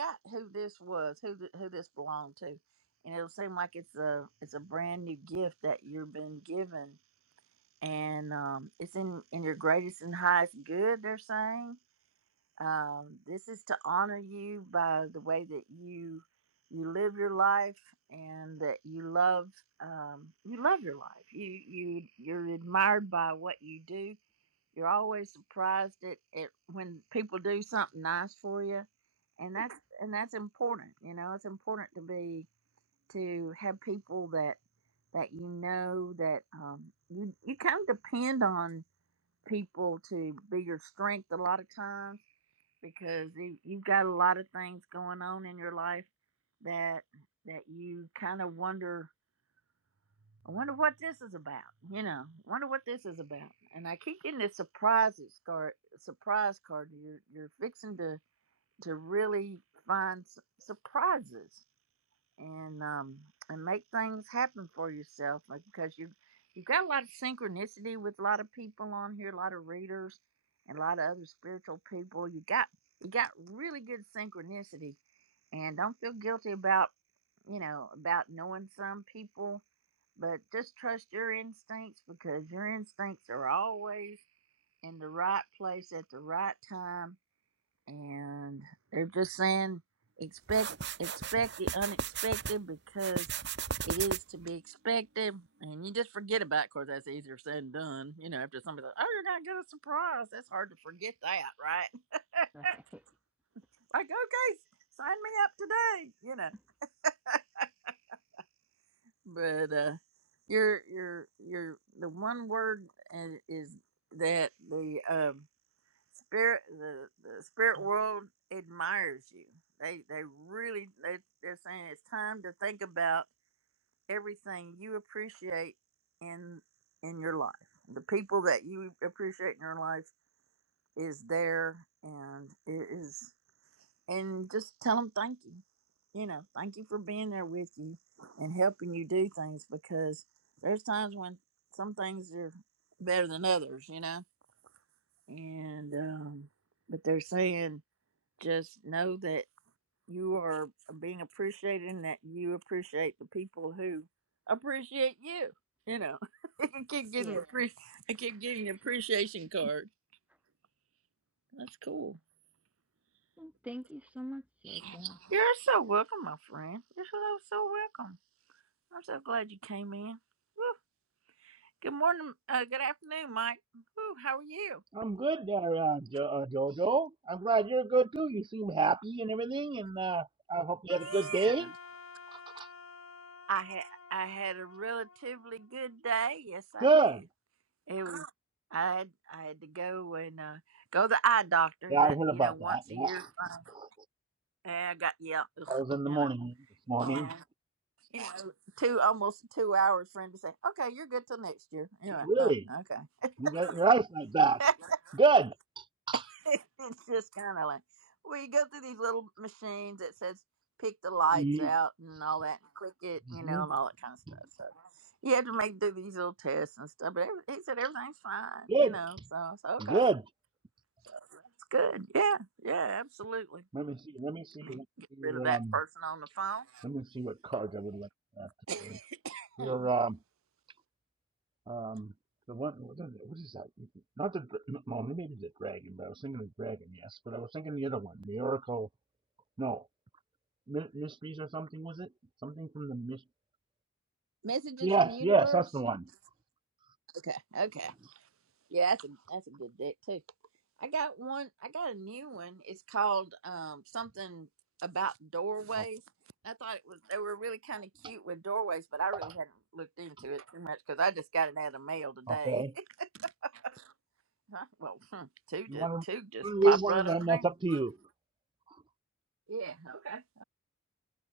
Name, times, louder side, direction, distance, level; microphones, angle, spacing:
voice 1, 0.0-2.6 3.0-7.0 7.8-11.8 12.6-16.2 16.7-17.7 18.1-19.5 19.8-24.2 24.8-28.9 29.4-32.5 33.1-34.6 35.1-38.8 39.5-42.2 42.8-46.0 46.6-49.1 50.4-55.7 56.0-58.2 58.8-59.6 59.9-60.2 60.7-61.5 62.4-66.1 66.6-70.1 70.7-72.7 73.0-74.9 75.5-76.9 77.5-79.6 80.2-84.2 84.8-87.2 87.9-89.8 90.2-90.7 91.0-93.3 93.8-102.8 103.9-104.6 105.0-106.5 107.0-107.9 109.3-110.0 110.5-113.8 114.1-115.5 116.3-119.4 119.8-123.2 124.1-125.7 126.2-126.6 127.0-127.5 127.9-130.0 131.0-133.3 134.1-135.6 136.1-140.2 140.6-141.4 141.8-142.6 143.0-144.2 145.3-146.5 146.9-147.8 148.4-149.4 150.1-154.1 154.5-155.5 155.9-156.2 156.6-159.9 161.5-162.2 164.7-168.2 168.9-170.2 170.6-170.8 171.4-171.6 171.8-174.8 181.0-181.6 183.5-186.9 187.9-188.3 188.7-190.6 190.9-192.1 192.4-193.7 194.6-195.8 196.1-196.3 197.0-197.4 198.1-203.7 204.6-204.7 205.1-205.2 206.5-207.8 208.2-210.4 210.8-214.9 215.2-220.0 221.1-221.4 221.7-223.6 224.6-226.8 228.7-229.9 244.4-245.6 247.2-247.9 248.7-250.2 250.8-254.5 254.8-256.0 256.4-259.5 259.7-262.6 263.2-263.8 264.5-267.5 269.5-270.4, right 5 dB, 80° right, 0.8 m, -34 dB
sound 1, 90.5-92.6 93.0-94.4, right 6 dB, 55° right, 1.3 m, -36 dB
voice 2, 163.4-165.2, equal, 5° right, 5.0 m, -45 dB
voice 3, 174.9-181.7 182.3-182.7 186.8-187.3 191.9-193.3 193.7-193.9 195.7-196.5 196.9-197.3 202.2-202.6 203.4-204.6 205.2-206.2 211.3-211.7 213.3-213.7 218.7-219.0 219.8-220.2 223.7-224.9 225.1-225.7 226.8-228.1 228.4-228.5 228.8-229.0 229.6-230.2 231.7-232.1 232.5-233.9 234.2-238.9 239.6-239.8 240.7-242.1 242.4-243.2 244.8-246.0 255.8-255.9 259.2-259.3 262.3-262.7 265.7-266.0 266.4-268.0, right 4 dB, 25° right, 0.3 m, -30 dB
Wind instrument woodwind instrument, 180.9-185.9, left 4 dB, 90° left, 6.0 m, -50 dB
head